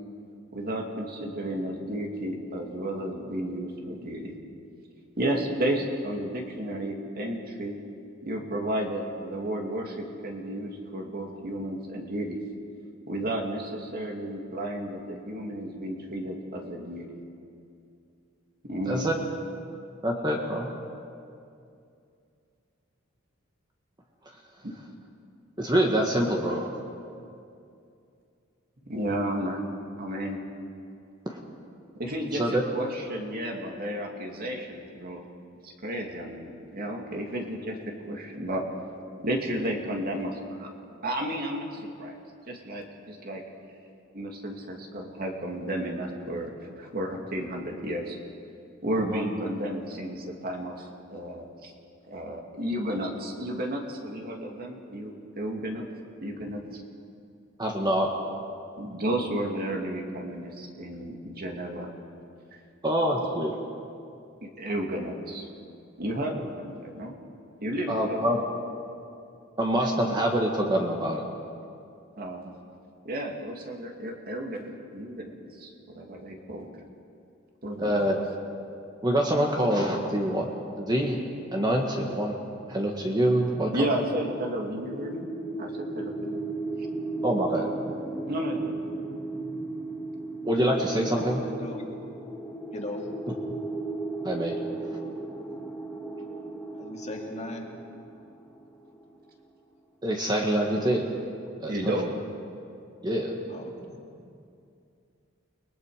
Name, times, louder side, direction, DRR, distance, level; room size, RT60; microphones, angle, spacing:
voice 1, 0.5-4.3 5.2-7.8 8.2-12.4 13.1-17.1 18.6-19.1 24.6-24.7 28.9-29.6 30.0-30.4 32.0-32.4 32.7-35.3 35.6-37.8 38.0-38.6 39.2-40.7 41.0-42.2 42.5-43.4 44.1-48.2 48.8-51.7 52.1-55.8 56.2-56.8 58.8-61.9 62.5-62.6 64.4-65.5 66.0-67.2 67.6-68.2 72.2-72.5 73.0-76.7 77.6-77.9 83.7-85.3 85.6-86.4 88.3-88.6 101.7-102.1, right 1 dB, 50° right, 1 dB, 2.5 m, -32 dB
voice 2, 20.0-20.7 25.6-26.7 31.2-31.4 32.4-32.6 49.1-49.2 57.6-58.3 62.8-63.6 67.9-68.4 69.6-71.2 77.8-78.2 79.0-81.2 81.5-82.4 82.7-83.9 87.2-87.7 90.4-91.4 94.2-94.6 94.8-95.0 100.0-101.1 101.6-102.0 103.0-103.4, right 1 dB, 20° right, 0 dB, 1.6 m, -25 dB
sound 1, 84.5-99.0, right 2 dB, 5° left, 2.2 m, -36 dB
voice 3, 91.0-91.8 92.7-93.1 96.7-97.8 103.5-104.0, left 2 dB, 35° left, 1 dB, 2.3 m, -38 dB
29.5 x 20.5 x 5.1 m, 2.5 s
head